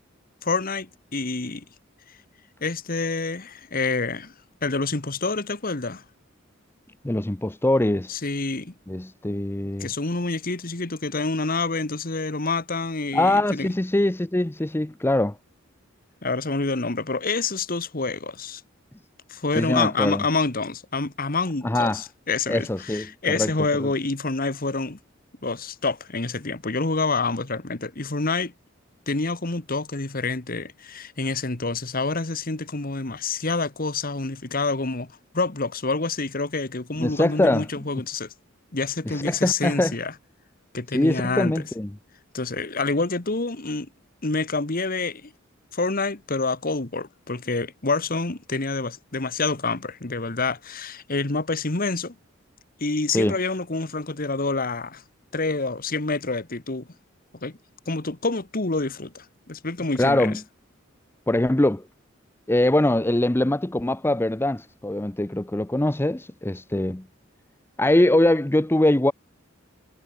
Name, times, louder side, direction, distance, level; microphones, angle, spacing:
voice 1, 0.4-1.6 2.1-2.2 2.6-4.3 4.6-6.0 8.1-8.7 9.8-13.7 16.2-18.6 19.3-25.0 25.4-28.5 29.1-38.3 38.7-40.1 40.7-41.6 42.3-43.9 44.2-45.3 45.7-52.1 52.8-55.0 55.3-56.9 57.4-57.5 57.9-60.4, left 3 dB, 45° left, 1.6 m, -27 dB
voice 2, 7.0-8.1 8.9-9.9 13.1-15.4 19.5-20.2 21.6-22.0 22.5-23.5 23.8-23.9 37.0-37.6 39.1-39.9 40.9-41.9 53.1-53.3 60.0-60.4 61.3-61.8 62.5-67.0 67.8-69.1, left 1 dB, 10° left, 0.6 m, -22 dB
head